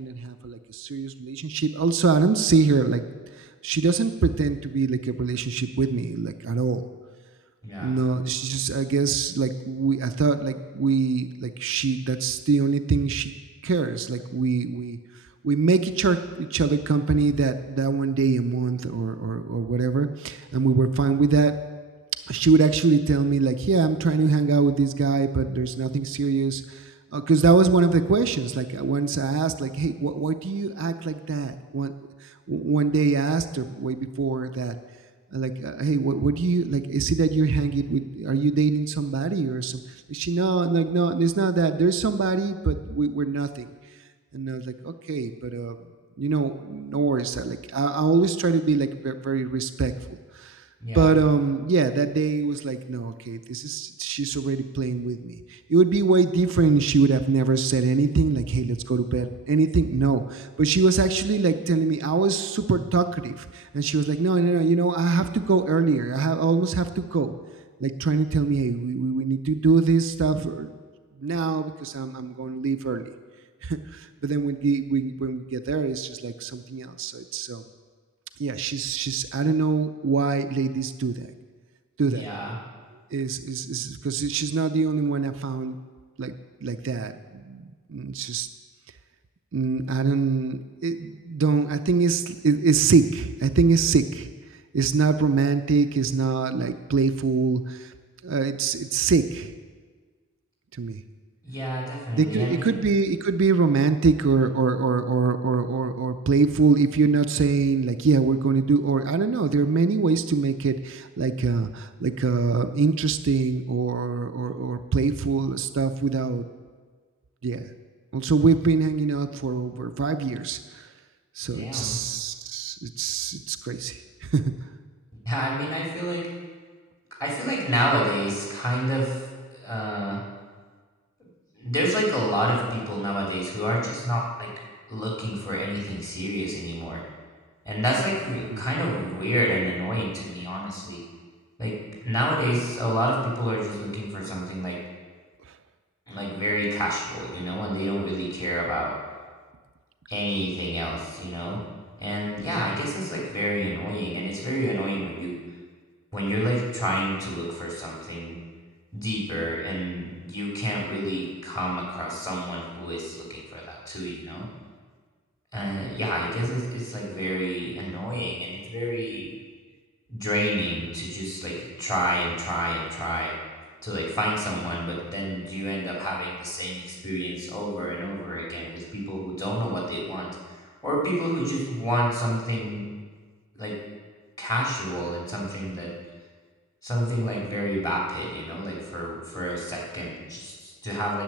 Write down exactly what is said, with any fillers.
and have a, like a serious relationship. Also, I don't see her like she doesn't pretend to be like a relationship with me like at all. Yeah. No, she just I guess like we I thought like we like she that's the only thing she cares. Like we we we make each other each other company that that one day a month or or, or whatever, and we were fine with that. She would actually tell me like, yeah, I'm trying to hang out with this guy, but there's nothing serious. Because uh, that was one of the questions. Like once I asked, like, hey, wh- why do you act like that? One, one day I asked her way before that, like, uh, hey, what, what do you, like, is it that you're hanging with, are you dating somebody or something? She, no, like, no, it's not that. There's somebody, but we, we're nothing. And I was like, okay, but, uh, you know, no worries. I, like, I, I always try to be, like, very respectful. Yeah. But um, yeah, that day it was like, no, okay, this is, she's already playing with me. It would be way different if she would have never said anything, like, hey, let's go to bed, anything, no. But she was actually like telling me, I was super talkative. And she was like, no, no, no, you know, I have to go earlier. I have, almost have to go. Like trying to tell me, hey, we, we, we need to do this stuff now because I'm, I'm going to leave early. But then when we, we, when we get there, it's just like something else. So it's so. Uh, Yeah, she's she's. I don't know why ladies do that. Do that. Yeah. Is is is because she's not the only one I found like like that. It's just I don't it, don't. I think it's it, it's sick. I think it's sick. It's not romantic. It's not like playful. Uh, it's it's sick to me. Yeah, They definitely. could, it could be it could be romantic or or, or, or, or, or or playful if you're not saying like yeah we're going to do or I don't know there are many ways to make it like uh, like uh, interesting or, or or playful stuff without yeah also we've been hanging out for over five years so Yeah. it's it's it's crazy. Yeah, I mean, I feel like I feel like nowadays, kind of, uh, there's like a lot of people nowadays who are just not like looking for anything serious anymore, and that's like re- kind of weird and annoying to me, honestly. Like nowadays, a lot of people are just looking for something like like very casual, you know, and they don't really care about anything else, you know. And yeah, I guess it's like very annoying, and it's very annoying when you when you're like trying to look for something deeper and you can't really come across someone who is looking for that too, you know? And yeah, I guess it's, it's like very annoying and it's very draining to just like try and try and try to like find someone, but then you end up having the same experience over and over again with people who don't know what they want or people who just want something like casual and something that something like very vapid, you know, like for for a second, just to have like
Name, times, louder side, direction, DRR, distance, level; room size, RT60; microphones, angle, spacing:
voice 1, 0.0-3.0 3.4-6.8 7.8-13.3 13.6-15.0 15.4-21.5 22.3-31.9 32.2-34.7 35.3-39.8 40.1-43.7 44.3-45.8 46.2-50.6 50.9-67.3 67.8-70.7 71.2-73.1 73.6-77.6 78.4-81.3 82.0-82.3 83.1-85.8 86.2-86.3 86.6-88.5 89.5-94.3 94.7-97.9 98.2-99.5 100.8-101.0 102.1-116.4 117.4-117.7 118.1-120.9 121.4-124.5 138.5-138.6, right 4 dB, 60° right, 8 dB, 0.4 m, -23 dB
voice 2, 7.6-7.9 50.8-51.1 82.1-82.6 101.4-102.7 121.5-122.0 125.2-126.2 127.2-129.2 129.5-130.2 131.5-134.5 134.9-137.0 137.6-141.0 141.6-141.7 142.0-144.8 146.1-148.9 150.1-151.6 152.0-155.3 156.1-158.4 158.9-164.5 165.5-169.3 170.1-173.3 173.8-182.8 183.5-183.7 184.4-185.9 186.8-191.2, equal, 15° left, -4 dB, 2.8 m, -29 dB
10.5 x 7.1 x 9.0 m, 1.5 s
head